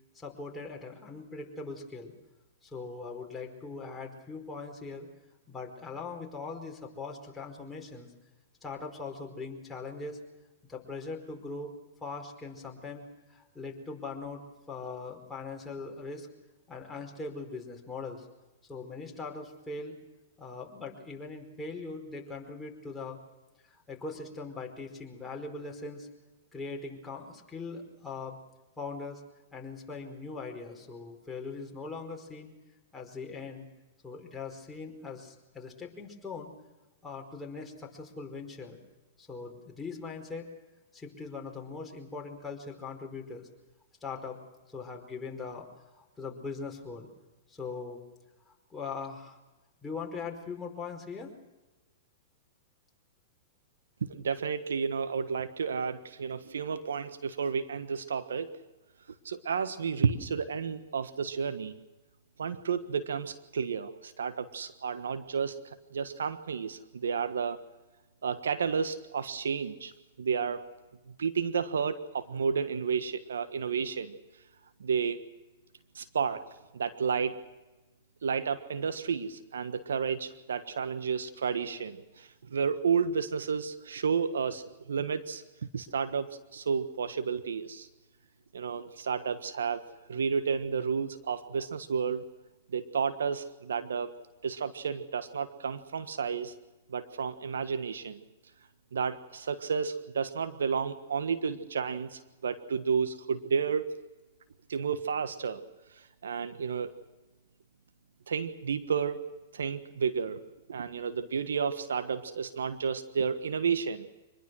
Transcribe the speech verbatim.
supported at an unpredictable scale. So I would like to add few points here. But along with all these uh, positive transformations, startups also bring challenges. The pressure to grow fast can sometimes lead to burnout, uh, financial risk, and unstable business models. So many startups fail, uh, but even in failure, they contribute to the ecosystem by teaching valuable lessons, creating co- skill uh, founders, and inspiring new ideas. So failure is no longer seen as the end. So it has seen as as a stepping stone uh, to the next successful venture. So this mindset shift is one of the most important culture contributors startup so have given the to the business world. So uh, do you want to add few more points here? Definitely, you know, I would like to add, you know, a few more points before we end this topic. So, as we reach to the end of this journey, one truth becomes clear: startups are not just just companies; they are the uh, catalyst of change. They are beating the heart of modern innovation. Uh, innovation. They spark that light light up industries and the courage that challenges tradition. Where old businesses show us limits, startups show possibilities. You know, startups have rewritten the rules of business world. They taught us that the disruption does not come from size but from imagination. That success does not belong only to giants but to those who dare to move faster and you know think deeper, think bigger. And you know the beauty of startups is not just their innovation,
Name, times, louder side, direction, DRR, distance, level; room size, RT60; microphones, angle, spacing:
voice 1, 0.1-2.1 2.6-5.1 5.5-8.1 8.6-10.2 10.7-11.7 12.0-13.0 13.3-14.4 14.7-16.3 16.7-18.2 18.6-20.0 20.4-23.2 23.7-26.1 26.5-28.4 28.8-29.2 29.5-32.5 32.9-33.7 34.0-36.5 37.0-38.8 39.2-40.5 40.9-43.5 44.0-44.4 44.7-45.7 45.9-47.1 47.5-48.0 48.5-49.4 49.8-51.3, left 4 dB, 10° left, 0 dB, 4.9 m, -41 dB
voice 2, 54.1-58.5 59.2-61.8 62.4-67.6 68.2-69.9 70.2-70.6 71.2-74.2 74.8-75.2 75.9-76.4 76.7-77.4 78.2-85.4 85.7-87.9 88.5-89.8 90.1-92.2 92.7-94.1 94.4-96.5 96.9-98.2 98.9-103.9 104.7-105.6 106.2-106.9 108.3-109.2 109.5-110.4 110.7-114.1, right 6 dB, 80° right, 11 dB, 1.4 m, -31 dB
25.5 x 21.0 x 6.3 m, 1.1 s
hypercardioid pair, 120°, 0 cm